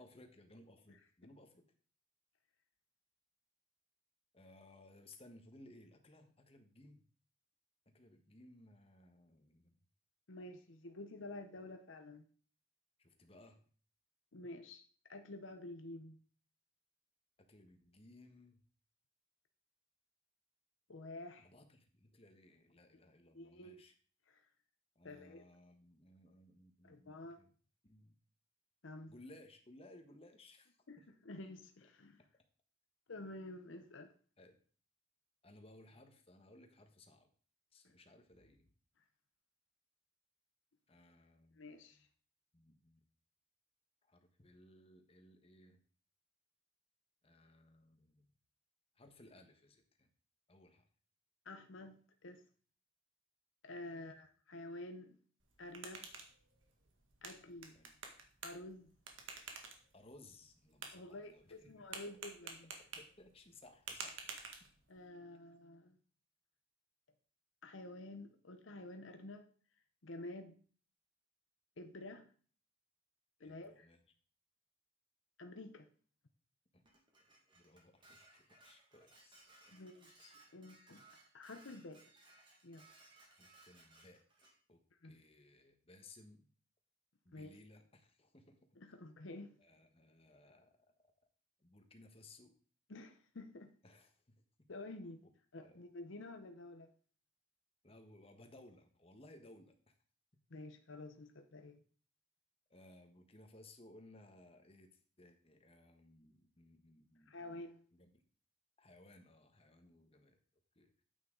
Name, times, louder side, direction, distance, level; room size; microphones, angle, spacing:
voice 1, 0.0-1.7 4.3-7.0 7.8-9.8 13.0-13.6 17.4-18.6 21.4-23.9 24.9-27.5 27.8-28.1 29.1-31.1 34.4-34.6 35.4-37.3 37.7-38.7 40.9-42.0 42.5-43.0 44.0-45.8 47.2-48.3 48.9-50.1 50.5-50.8 53.9-54.2 57.7-57.9 59.9-61.7 62.8-64.5 73.4-74.0 76.7-76.8 77.5-79.8 83.4-84.2 84.7-86.5 87.2-88.6 89.6-90.9 91.6-92.5 93.8-94.7 95.2-95.3 95.6-95.8 97.8-99.9 102.7-107.6 107.9-108.1 108.8-110.4 110.7-111.0, left 1 dB, 30° left, 1.4 m, -61 dB
voice 2, 10.3-12.3 14.3-14.8 15.1-16.2 20.9-21.5 23.3-23.8 24.3-24.4 25.0-25.4 26.8-27.4 28.8-29.1 30.9-32.2 33.1-34.1 37.8-37.9 41.6-42.1 51.4-52.4 53.6-55.2 55.6-56.1 57.2-57.8 58.4-58.9 60.9-62.7 64.9-66.0 67.6-69.4 70.0-70.6 71.8-72.3 73.4-73.9 75.4-75.9 79.7-82.0 82.6-82.9 85.0-85.2 87.3-87.6 88.8-89.6 92.9-93.7 94.7-95.2 95.5-96.9 100.5-101.8 107.3-107.8, left 2 dB, 75° left, 0.9 m, -50 dB
sound 1, 55.4-65.1, right 4 dB, 80° right, 1.9 m, -52 dB
Dishes pots and pans, 76.9-84.6, right 2 dB, 25° right, 2.0 m, -64 dB
9.7 x 8.6 x 3.9 m
head